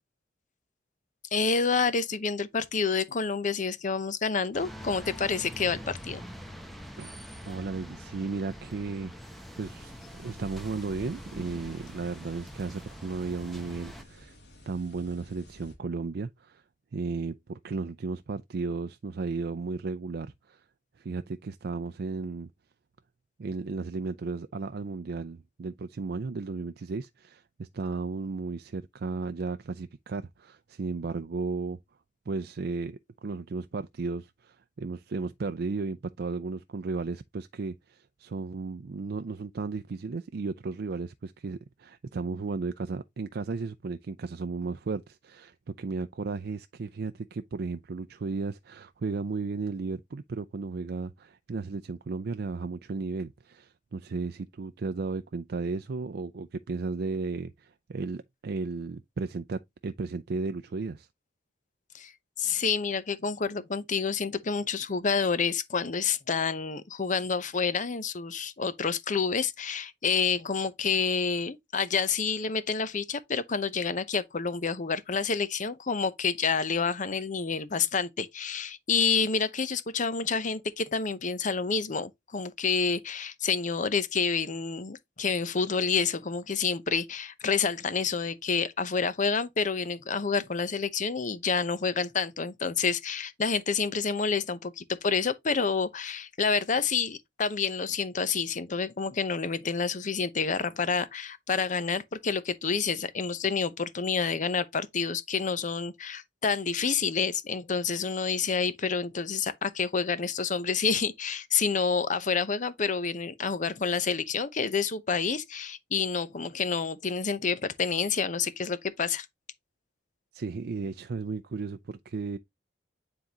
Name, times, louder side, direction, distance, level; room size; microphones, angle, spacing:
voice 1, 1.3-6.2 61.9-62.1 62.4-119.3, left 5 dB, 45° left, 0.7 m, -28 dB
sound 1, 4.5-14.0, equal, ahead, 1.1 m, -44 dB
voice 2, 7.5-14.4 14.7-16.6 16.9-20.6 21.0-22.5 23.4-31.8 32.3-61.1 120.3-122.4, right 4 dB, 60° right, 0.4 m, -34 dB
sound 2, 9.6-15.7, equal, 75° left, 2.1 m, -53 dB
9.4 x 3.9 x 2.8 m
head